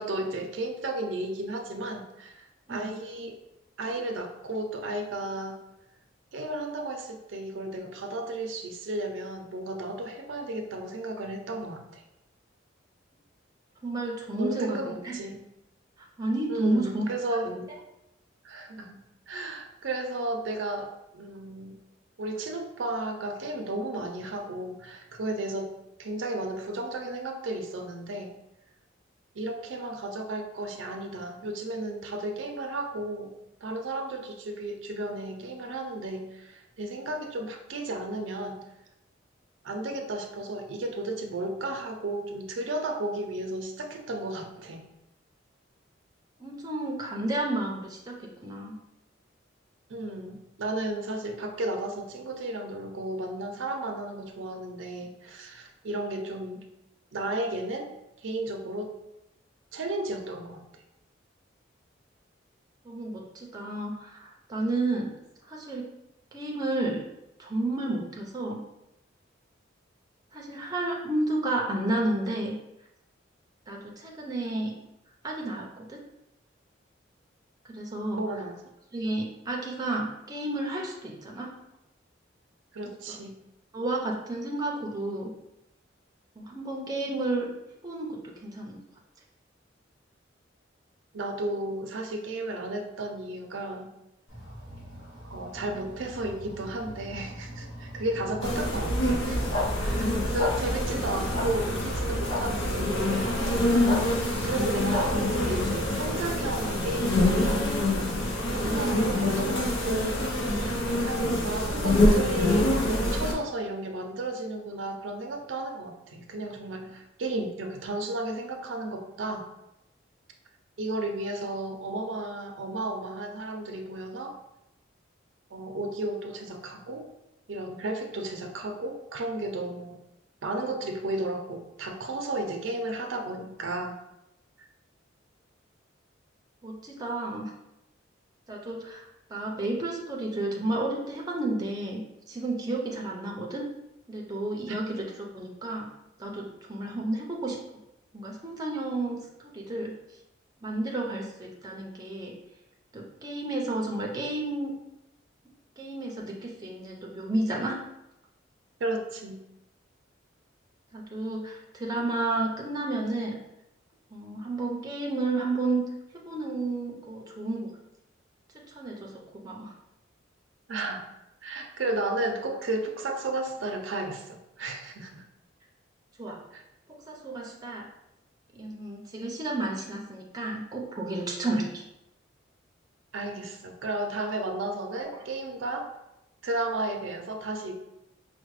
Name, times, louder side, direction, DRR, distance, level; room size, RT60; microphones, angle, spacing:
voice 1, 0.0-3.4 3.8-5.6 6.3-12.0 14.4-15.4 16.5-17.5 18.4-19.0 19.3-21.8 22.2-25.7 26.0-28.3 29.3-33.3 33.6-38.6 39.6-44.9 49.9-56.6 57.1-57.9 58.2-58.9 59.7-60.6 78.1-78.6 82.7-83.4 91.1-93.9 95.3-99.4 99.8-107.7 108.5-110.2 111.0-119.5 120.8-124.4 125.5-127.1 127.5-130.0 130.4-134.0 158.8-159.4 170.7-171.0 171.4-175.3 176.5-176.6 183.1-185.9 186.4-187.7, right 2 dB, 80° right, 3 dB, 0.5 m, -33 dB
voice 2, 13.8-15.2 16.0-17.0 17.4-17.6 46.4-48.8 62.8-65.1 65.5-65.9 66.3-67.0 67.4-68.6 70.3-72.5 73.7-74.8 75.2-76.0 77.7-78.2 78.9-81.5 83.1-83.2 83.7-85.3 86.4-87.5 87.8-88.8 99.9-100.2 108.6-109.1 136.6-137.5 138.5-139.0 139.3-142.0 142.3-143.7 144.1-145.1 145.3-145.9 146.2-147.6 148.1-149.2 149.5-149.9 150.6-152.3 152.9-154.8 155.8-157.8 160.9-163.4 164.1-165.8 166.1-167.7 168.7-169.7 176.2-176.4 176.9-177.9 178.5-181.8, right 2 dB, 20° right, -1 dB, 0.5 m, -31 dB
sound 1, 94.3-108.9, equal, 60° left, 1.5 m, -42 dB
sound 2, 98.4-113.3, left 1 dB, 75° left, 0.7 m, -26 dB
sound 3, 99.5-99.7 100.4-100.5 101.3-101.5 102.3-102.4 103.8-104.0 104.9-105.0, left 2 dB, 25° left, 0.8 m, -28 dB
5.3 x 2.1 x 3.1 m, 0.88 s
head